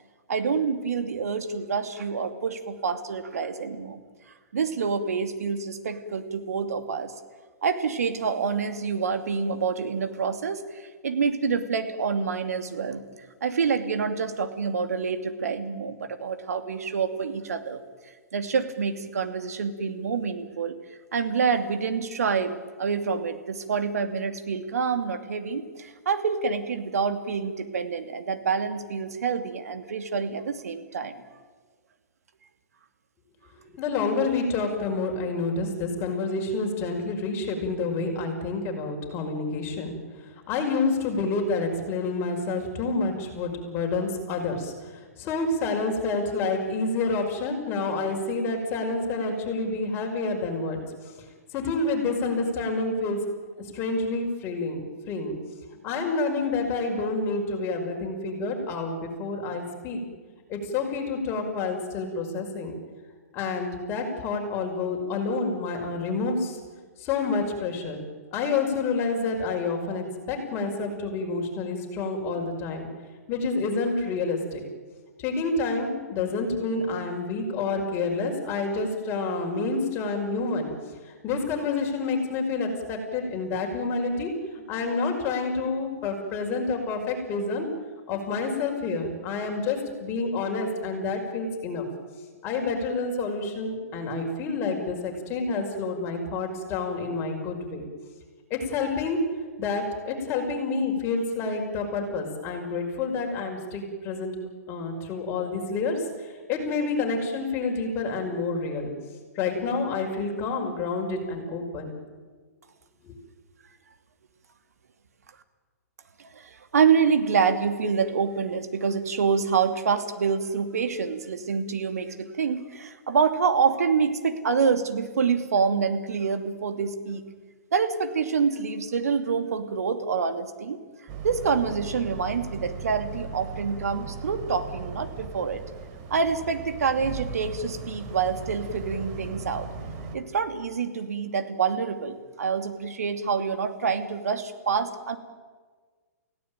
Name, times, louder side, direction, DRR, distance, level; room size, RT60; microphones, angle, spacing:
voice 1, 0.3-4.0 4.5-7.1 7.6-13.0 13.4-17.8 18.3-20.8 21.1-31.2 116.2-127.2 127.7-130.8 131.2-135.6 136.1-139.7 140.1-145.2, right 5 dB, 65° right, 8 dB, 2.6 m, -27 dB
voice 2, 33.7-51.1 51.5-53.3 53.6-54.8 55.1-55.4 55.8-60.0 60.5-62.7 63.3-66.6 67.0-68.0 68.3-72.9 73.3-74.6 75.2-80.7 81.0-84.3 84.7-87.7 88.1-91.9 92.4-97.9 98.5-99.2 99.6-104.4 104.7-108.9 109.3-112.0 113.0-113.1, left 3 dB, 30° left, 2 dB, 5.6 m, -28 dB
Boat Water vehicle, 131.1-140.2, right 5 dB, 35° right, 3.4 m, -37 dB
29.5 x 17.0 x 9.2 m, 1.5 s
figure-of-eight pair, 120°, 9 cm